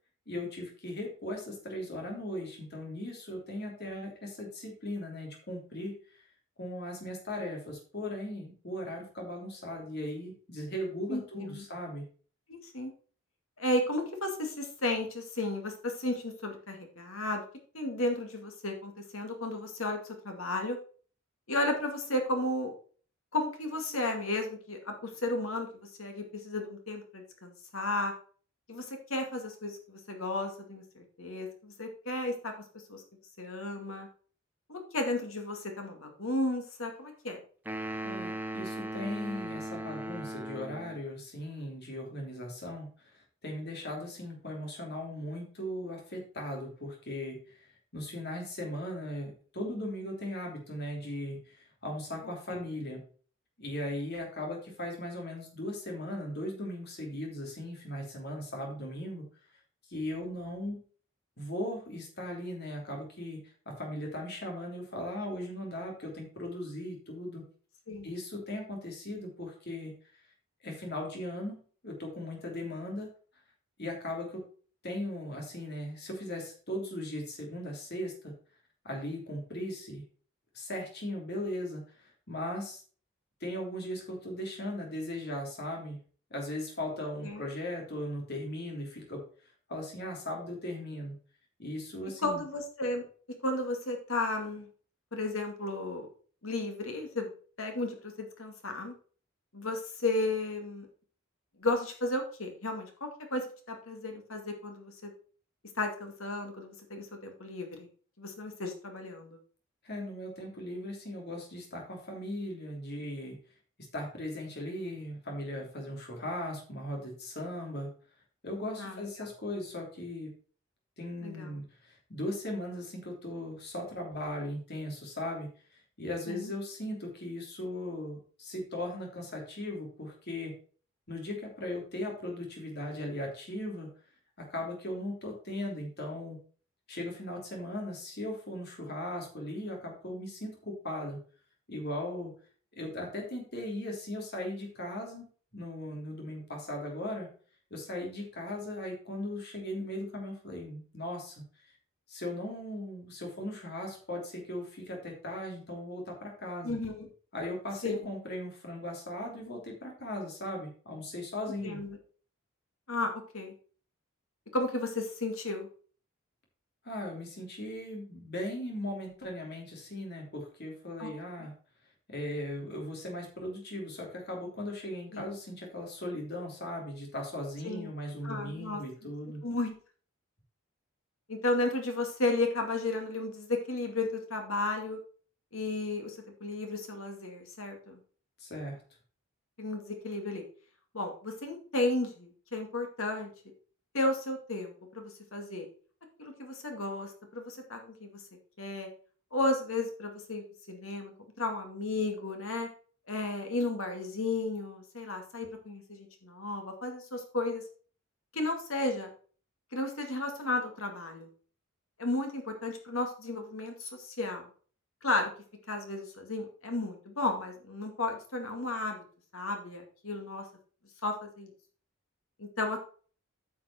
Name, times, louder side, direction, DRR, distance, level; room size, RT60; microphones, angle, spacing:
voice 1, 0.3-5.9 6.6-12.0 38.0-47.7 47.9-53.1 53.6-59.2 59.9-60.8 61.4-67.4 68.0-69.9 70.6-73.1 73.8-74.4 74.8-78.3 78.8-80.0 80.5-82.8 83.4-86.0 86.3-89.2 89.7-91.1 91.6-92.4 109.8-113.4 113.9-117.9 118.4-120.3 121.0-130.5 131.1-133.9 134.4-136.4 136.9-141.2 141.7-142.3 142.8-147.3 147.7-151.4 152.1-156.7 157.3-161.8 166.8-171.5 172.1-179.4 188.4-188.8, left 1 dB, 50° left, 1 dB, 3.3 m, -38 dB
voice 2, 11.1-11.6 12.5-12.9 13.6-17.4 17.7-20.0 20.2-20.8 21.5-22.7 23.3-25.7 26.0-28.1 28.7-32.5 32.9-33.0 33.4-34.1 34.7-37.4 52.5-52.6 67.9-68.1 87.2-87.4 92.2-93.0 93.4-94.7 95.1-96.1 96.4-97.3 97.6-98.9 99.5-100.9 101.6-105.1 105.8-107.9 108.2-109.4 118.8-119.1 121.2-121.6 126.3-126.5 156.6-157.1 157.8-158.0 161.6-161.9 162.9-163.5 164.5-165.7 171.0-171.1 175.1-175.3 177.6-177.9 178.2-178.8 179.4-179.7 181.3-185.0 185.5-188.0 189.6-190.4 190.9-193.3 193.9-195.7 196.2-198.2 198.6-198.9 199.3-202.7 203.1-207.6 208.3-209.1 209.7-211.3 212.0-214.4 215.0-215.3 215.7-219.0 219.3-220.4 221.0-221.5 222.4-222.8, left 2 dB, 75° left, 4 dB, 2.3 m, -33 dB
sound 1, 37.7-41.0, right 1 dB, 10° right, 0.6 m, -38 dB
9.4 x 6.1 x 4.4 m, 0.41 s
head